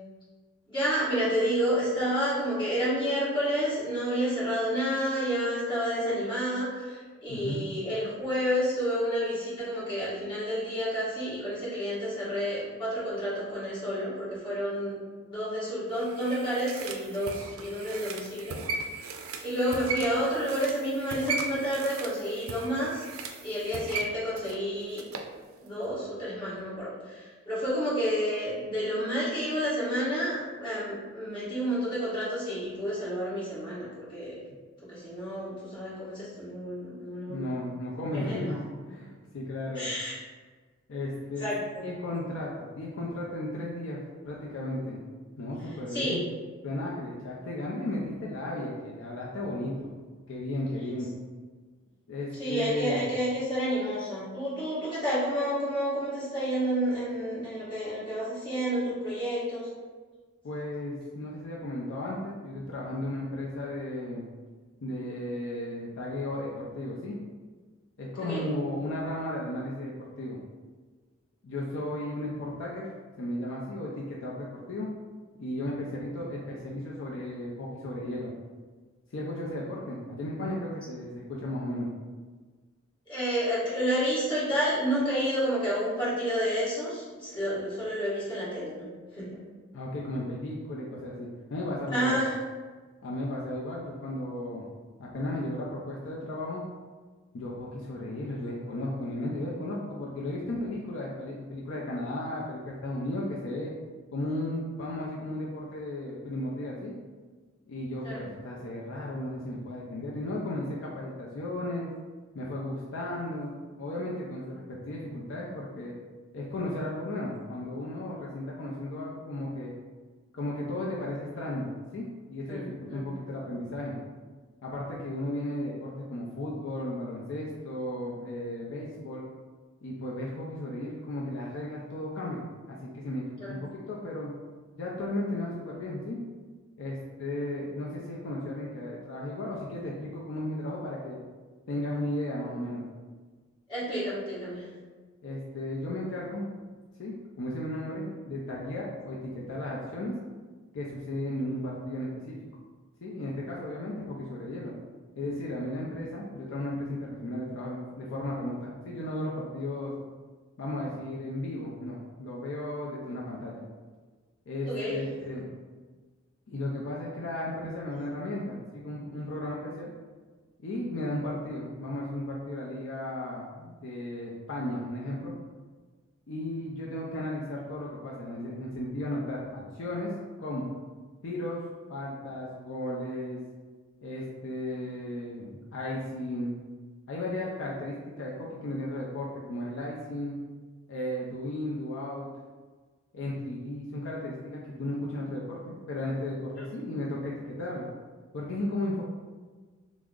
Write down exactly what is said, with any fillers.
Ya, mira, te digo, estaba como que era miércoles, no había cerrado nada, ya estaba desanimada Ujú. y el jueves tuve una visita como que al final del día casi y con ese cliente cerré cuatro contratos con él solo porque fueron dos de su dos dos locales y dos y dos del domicilio. Y luego me fui a otro lugar esa misma en esa misma tarde, conseguí dos más y el día siguiente conseguí dos o tres más, no me acuerdo. Pero fue como que de lo mal que iba la semana, em, metí un montón de contratos y y pude salvar mi semana, porque porque si no, tú sabes cómo es esto, no no no no No, no come, genero. no. Sí, claro. Este, Exacto. diez contratos, diez contratos en tres días prácticamente. No, súper bien. Sí, Suena que le echaste ganas y le metiste labia y que le hablaste bonito. Qué bien, qué bien. sí, hay que hay Este, que hay que estar animoso. ¿Tú tú tú qué tal? ¿Cómo cómo cómo te está yendo en en en lo que en lo que vas haciendo, en tus proyectos? pues, no sé si te he comentado antes, yo estoy trabajando en una empresa de, de tagueo deportivo, ¿sí? Es Okey. como una rama del análisis deportivo. Yo soy un sport tagger, se me llama así, o etiquetador deportivo, y yo me especializo, especializo sobre hockey sobre hielo. ¿Sí has escuchado ese deporte? Aquí en España creo que se, se escucha más o menos. Eh, lo he visto y tal, nunca he ido como que a un partido de esos, so solo lo he visto en la tele, ¿no? Aunque como en películas y cosas así. A mí me pasaba igual. Ah, A mí me pasaba igual. Yo cuando apenas me llegó la propuesta de trabajo, yo hockey sobre hielo, yo desconozco, en mi mente yo desconozco, porque lo he visto en películas, peli- películas de Canadá, películas de Estados Unidos, que se ve como un, vamos a decir, como un deporte primordial, ¿sí? Y yo, pero claro. esto está se ve raro, no sé si me puedo defender. Y no, y comencé capacitaciones, me fue gustando, obviamente con sus respectivas dificultades, porque es conocer algo nuevo. Cuando uno recién está conociendo algo, como que, como que todo te parece extraño, ¿sí? Y eso Mm, dificulta un ujú. poquito el aprendizaje. Aparte que uno viene de deportes como fútbol, baloncesto, eh, béisbol, y pues ver hockey sobre hielo, como que las reglas todo cambia. Así que se me dificulta un Claro. poquito, pero ya actualmente me va súper bien, ¿sí? Este, no sé si has conocido a alguien que trabaja igual o si quieres te explico cómo es mi trabajo para que tengas una idea más o menos. Explícame, explícame. Este, yo me encargo, ¿sí? Como dice mi nombre, de taguear o etiquetar las acciones que suceden en un partido en específico, ¿sí? Y en este caso, obviamente, hockey sobre hielo. Es decir, a mí la empresa, yo trabajo en una empresa internacional de trabajo de forma remota, ¿sí? Yo no veo los partidos, vamos a decir, en vivo, no, los veo desde una pantalla. Okey. Este, y lo que pasa es que la empresa me da una herramienta, ¿sí? Un, un programa especial y me da un partido, vamos a decir un partido de la Liga de España, un ejemplo, y yo tengo que analizar todo lo que pasa en el, en el sentido de anotar acciones como tiros, faltas, goles, este, icing. Hay varias características de hockey que no tiene otro deporte, como el icing, eh, do in, do out, entry, y son características que tú no escuchas en otro deporte, pero en este deporte sí, y me toca etiquetarlo, porque es como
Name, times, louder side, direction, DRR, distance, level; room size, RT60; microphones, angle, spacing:
voice 1, 0.7-18.8 19.4-23.0 23.4-25.1 25.6-34.4 34.8-37.5 38.1-38.5 39.7-40.2 41.4-41.8 45.9-46.2 52.4-59.7 68.2-68.5 83.0-88.8 89.1-89.4 91.9-92.3 108.0-108.3 122.5-123.1 133.4-133.6 143.7-144.6 164.7-165.0 196.6-196.7, equal, 25° left, -10 dB, 1.4 m, -30 dB
voice 2, 7.3-7.6 37.3-38.6 38.9-39.9 40.9-41.5 41.8-45.0 45.4-46.2 46.6-49.9 50.3-51.1 52.1-53.0 60.4-64.3 64.8-67.1 68.0-70.4 71.4-72.9 73.2-74.9 75.4-78.3 79.1-81.9 89.7-92.2 93.0-94.7 95.0-96.6 97.3-103.7 104.1-106.9 107.7-111.9 112.3-113.5 113.8-115.9 116.3-119.7 120.3-124.0 124.6-129.2 129.8-134.3 134.8-136.2 136.8-141.2 141.7-142.8 145.2-146.5 147.0-150.1 150.7-152.4 153.0-154.7 155.2-160.0 160.6-163.6 164.5-165.5 166.5-169.9 170.6-175.3 176.3-180.1 180.4-180.7 181.2-181.6 181.9-183.4 184.0-186.6 187.1-190.4 190.9-192.3 193.1-197.9 198.3-199.0, left 1 dB, 65° left, -4 dB, 0.5 m, -35 dB
sound 1, 15.9-25.3 25.7-25.8, right 4 dB, 85° right, 0.4 m, -37 dB
3.4 x 2.0 x 3.6 m, 1.4 s
head